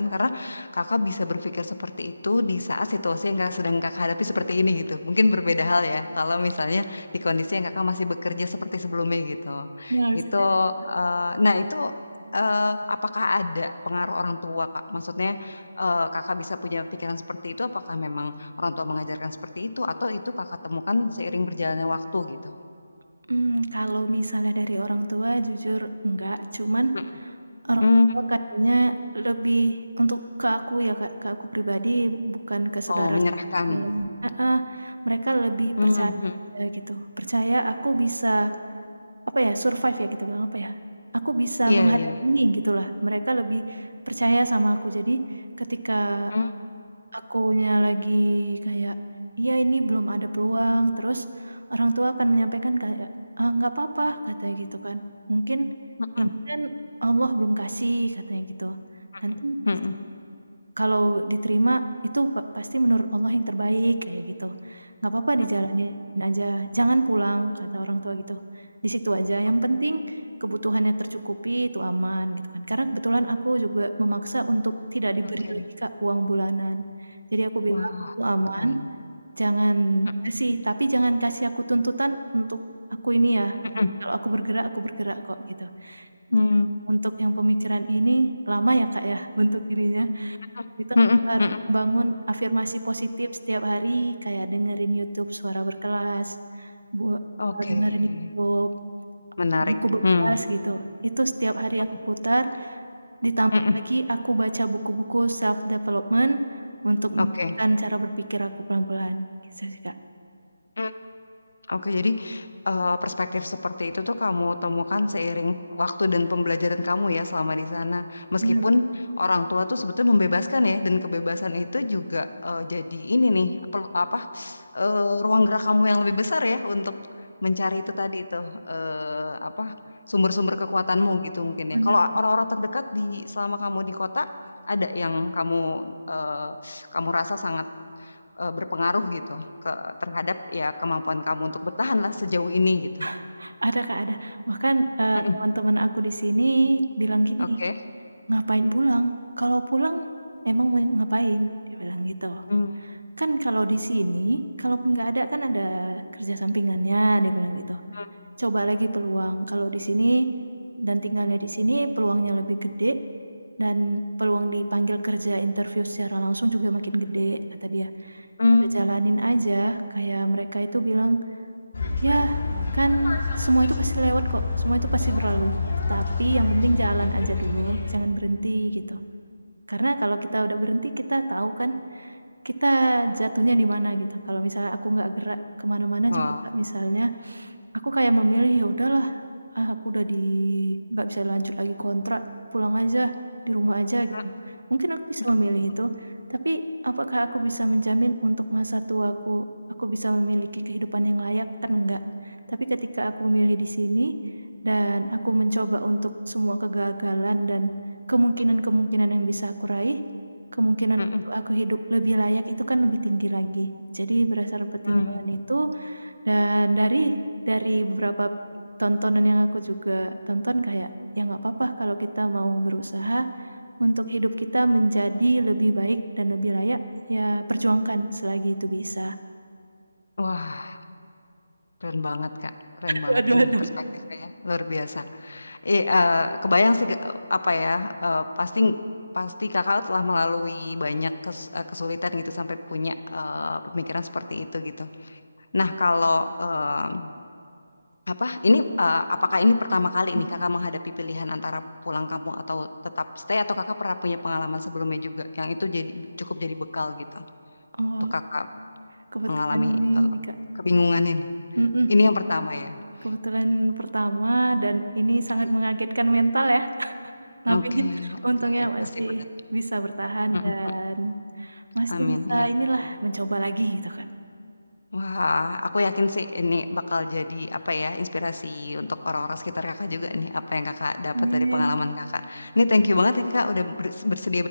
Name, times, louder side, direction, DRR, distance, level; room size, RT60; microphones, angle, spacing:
voice 1, 0.0-11.9 12.3-22.5 26.9-27.0 27.8-28.1 32.9-33.9 35.8-36.4 41.7-42.2 46.3-46.5 56.2-56.3 59.1-59.2 59.6-59.9 75.4-75.7 77.7-78.1 78.6-78.9 83.8-83.9 86.3-86.7 90.5-90.7 90.9-91.6 97.4-98.3 99.4-99.7 100.0-100.4 103.5-103.8 107.2-107.5 110.8-110.9 111.7-118.8 119.2-126.9 127.4-129.7 130.1-134.3 134.7-137.7 138.4-143.1 145.2-145.4 147.4-147.8 152.5-152.8 157.9-158.1 168.4-168.7 186.1-186.4 194.1-194.2 211.0-211.2 214.8-215.1 230.2-230.8 231.8-232.5 232.8-233.5 234.1-238.7 239.1-245.2 245.5-247.1 248.1-252.7 253.0-257.2 258.1-258.5 259.3-260.1 260.6-261.3 261.9-262.8 267.5-268.5 268.8-269.0 270.3-270.7 271.9-272.5 274.9-284.5, left 3 dB, 60° left, 11 dB, 0.4 m, -25 dB
voice 2, 9.9-10.2 23.3-26.9 27.7-27.9 28.3-33.2 33.7-36.1 36.5-38.5 39.3-40.7 41.1-45.2 45.6-46.3 47.1-49.0 49.4-53.1 53.4-55.0 55.3-55.7 56.2-56.7 57.0-58.8 59.2-59.6 60.8-68.4 68.8-76.9 77.3-77.9 78.2-78.7 79.4-82.6 82.9-83.7 84.0-86.1 86.9-90.4 91.3-91.4 91.7-97.2 97.5-98.1 98.4-98.7 99.6-102.8 103.2-103.5 103.9-106.4 106.8-107.3 107.6-109.3 109.6-109.9 118.4-118.7 131.7-132.0 143.0-147.6 148.3-150.0 150.4-151.5 151.8-152.4 153.2-157.8 158.4-160.3 160.8-163.0 163.6-168.2 168.7-171.2 172.0-172.4 172.7-175.6 175.9-179.0 179.7-182.1 182.4-187.5 187.7-189.2 189.6-192.2 192.5-193.1 193.5-194.3 194.7-199.4 199.8-204.1 204.6-207.7 208.1-210.0 210.5-213.7 213.9-217.1 217.5-218.3 218.8-220.9 221.2-223.3 223.8-226.8 227.1-229.2 232.9-233.7 250.1-250.2 257.8-258.1 259.1-260.3 261.6-261.9 263.0-266.9 267.4-267.8 268.2-269.2 269.5-274.1 281.1-281.7, right 2 dB, 75° right, 9 dB, 0.5 m, -24 dB
sound 1, 171.7-177.9, left 4 dB, 45° left, 1.1 m, -27 dB
9.6 x 4.6 x 7.0 m, 2.4 s
figure-of-eight pair, 155°, 0 cm